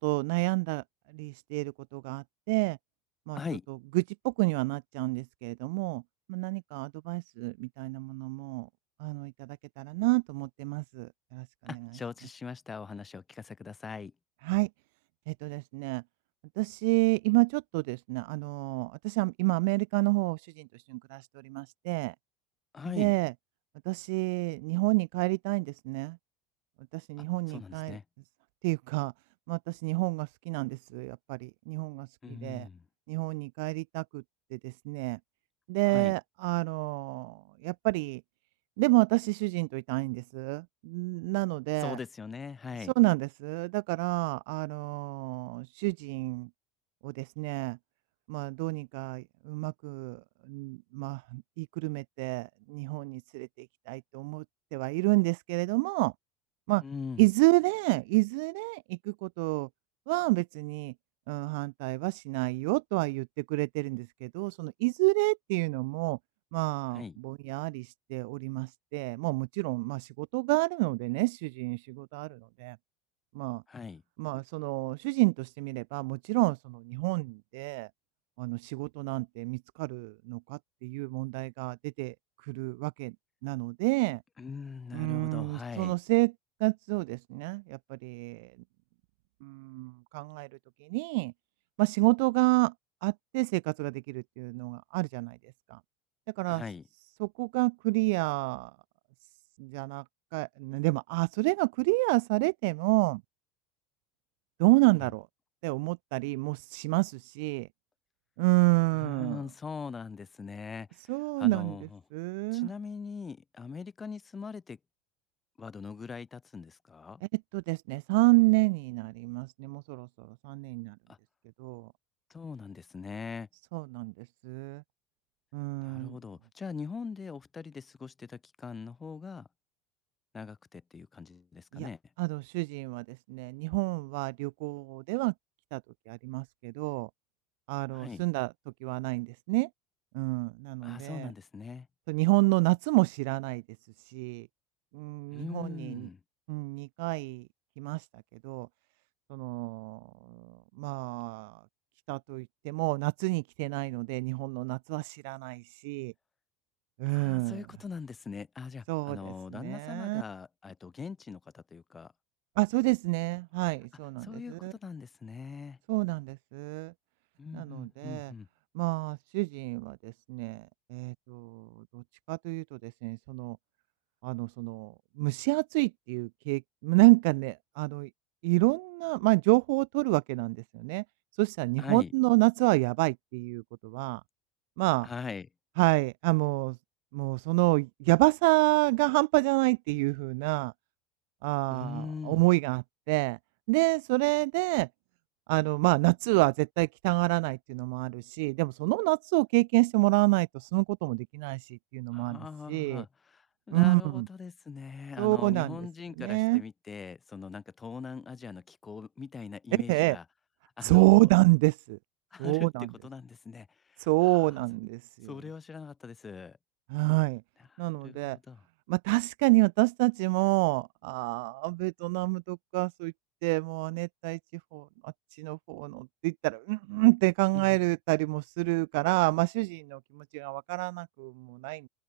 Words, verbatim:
と悩んだりしていることがあって、まあ、はい。ちょっと愚痴っぽくにはなっちゃうんですけれども、まあ、何かアドバイスみたいなものも、あの、いただけたらなと思ってます。よろしくおあ、承知願いします。しました。お話をお聞かせください。はい。えっとですね、私、今ちょっとですね、あの、私は今アメリカの方、主人と一緒に暮らしておりまして、はい。で、私、日本に帰りたいんですね。私、日あ、本そうに帰っなんですね。ていうか、まあ、私日本が好きなんです、やっぱり。日本が好うんうきで、ん。日本に帰りたくってですね。はい。で、あの、やっぱり、でも私主人といたいんです。ん、なのそうで、ですよね。はい。そうなんです。だから、あの、主人をですね、まあ、どうにかうまく、ん、まあ、言いくるめて日本に連れて行きたいと思ってはいるんですけれども、まあ、いうん。ずれいずれ行くことは別に、うん、反対はしないよとは言ってくれてるんですけど、そのいずれっていうのも、まあ、はい。ぼんやりしておりまして、まあ、もちろん、ま、仕事があるのでね、主人仕事あるので、まあ、はい。まあ、その、主人としてみれば、もちろんその日本で、あの、仕事なんて見つかるのかっていう問題が出てくるわけなので、うーん、うーなるほど。ん、そのはい。生活をですね、やっぱり、うーん、考えるときに、まあ、仕事があって生活ができるっていうのがあるじゃないですか。だから、はい。そこがクリアじゃなかでも、あ、それがクリアされてもどうなんだうん。ろうって思ったりもしますし、うーうーん、ん、そうなんですね。そうあなんでの、ちす。なみにアメリカに住まれてはどのぐらい経つんですか？えっとですね、さんねんになりますね。もうそろそろさんねんになるんあ、ですけど、そうなんですね。そうなんです。うーん、なるほど。じゃあ日本でお二人で過ごしてた期間の方が長くてっていう感じですいや、かね？あの、主人はですね、日本は旅行では来た時ありますけど、あの、はい。住んだ時はないんですね。うん、なのあ、そうなんで、ですね。そう、日本の夏も知らないですし、ううーん、日本に、ん。うん、にかい来ましたけど、その、まあ、来たと言っても、夏に来てないので、日本の夏は知らないし、うああ、そういうことん、なんですね。あ、じゃあ、あの、そうです旦那様ね。が、えっと、現地の方というか、あ、そうですね。はい、あ、そうなんです。そういうことなんですね。そうなんです。うん、うなのん、うん、うで、ん。まあ、主人はですね、えっと、どっちかというとですね、その、あの、その、蒸し暑いっていうけなんかね、あの、いろんな、まあ、情報を取るわけなんですよね。そしたら日本はい、の夏はやばいっていうことは、まはい。あ、はい、あ、もうもうそのやばさが半端じゃないっていう風な、うーああ、ん、思いがあって、で、それで、あの、まあ、夏は絶対来たがらないっていうのもあるし、でもその夏を経験してもらわないと住むこともできないしっていうのもあるし、ああ、なるほうん、どですね。あの、日そうなんですよ本人からしてね。みて、その、なんか、東南アジアの気候みたいなイええええ。メージが、あそうなの、んです。あるっそうなんです。てことなんですね。そうはあ、そなんですそれよ。は知らなかったです。はい。ななので、るほど。ま、確かに私たちも、ああ、ベトナムとかそういって、もう熱帯地方、あっちの方のって言ったら、うんうんって考えうん。るたりもするから、ま、主人の気持ちがわからなくもない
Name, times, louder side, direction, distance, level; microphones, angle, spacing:
voice 1, 0.0-0.8 1.1-2.8 3.3-3.4 3.9-6.0 6.3-8.7 9.0-11.8 14.4-14.7 15.3-16.0 16.6-22.1 23.0-23.3 23.9-26.2 26.9-28.0 28.6-29.1 29.5-32.7 33.1-34.2 34.5-35.2 35.7-38.2 38.8-42.0 43.0-46.5 47.0-47.8 48.3-50.2 50.5-54.4 54.7-56.1 56.7-56.8 57.2-59.7 60.1-60.9 61.3-66.2 66.5-72.8 73.3-73.6 74.2-77.9 78.4-82.1 82.4-83.1 83.4-84.2 84.9-86.3 86.6-88.5 89.4-90.5 90.8-91.3 91.8-92.7 93.0-95.4 95.7-95.8 96.4-96.6 97.2-98.7 99.6-100.0 100.3-103.2 104.6-105.3 105.6-107.7 108.4-109.4 111.1-111.7 112.1-112.7 117.3-121.0 121.6-121.9 123.7-124.8 125.5-126.2 131.7-131.9 132.2-135.3 135.7-135.8 136.1-137.1 137.7-138.5 138.8-139.7 140.1-141.3 142.1-143.6 144.1-144.5 144.9-146.1 146.5-147.5 147.8-148.1 148.4-148.7 149.3-151.6 152.1-156.1 157.0-157.6 158.9-160.2 162.6-164.7 165.9-166.9 167.5-168.3 168.7-173.6 174.2-174.9 175.2-178.1 178.4-181.0 181.4-184.2 184.8-185.1 185.8-186.8 187.1-190.7 191.4-193.4 193.7-194.9 195.5-203.0 203.7-204.3 205.2-205.8 206.2-206.6 209.9-210.2 210.8-212.0 212.4-212.9 214.0-215.3 216.9-217.4 217.8-218.4 218.9-223.1 223.4-231.9, right 26 dB, 70° right, 0.4 m, -28 dB
voice 2, 11.7-14.1 22.7-23.2 27.2-28.0 32.2-32.8 35.8-36.2 41.8-42.9 56.8-57.3 66.9-67.2 73.7-74.0 84.4-86.0 96.5-96.8 104.9-105.1 108.9-112.0 112.5-114.8 115.6-117.2 121.1-121.2 122.3-123.5 125.8-129.5 130.3-132.0 137.9-138.2 140.8-141.9 145.3-146.2 157.1-162.1 164.2-165.8 167.4-168.5 181.8-182.1 185.0-185.5 191.7-192.4 202.1-210.2 210.8-211.3 212.3-214.6 215.2-216.6 217.7-218.6 227.5-227.8, left 5 dB, 15° left, 1.7 m, -41 dB
cardioid pair, 165°, 0 cm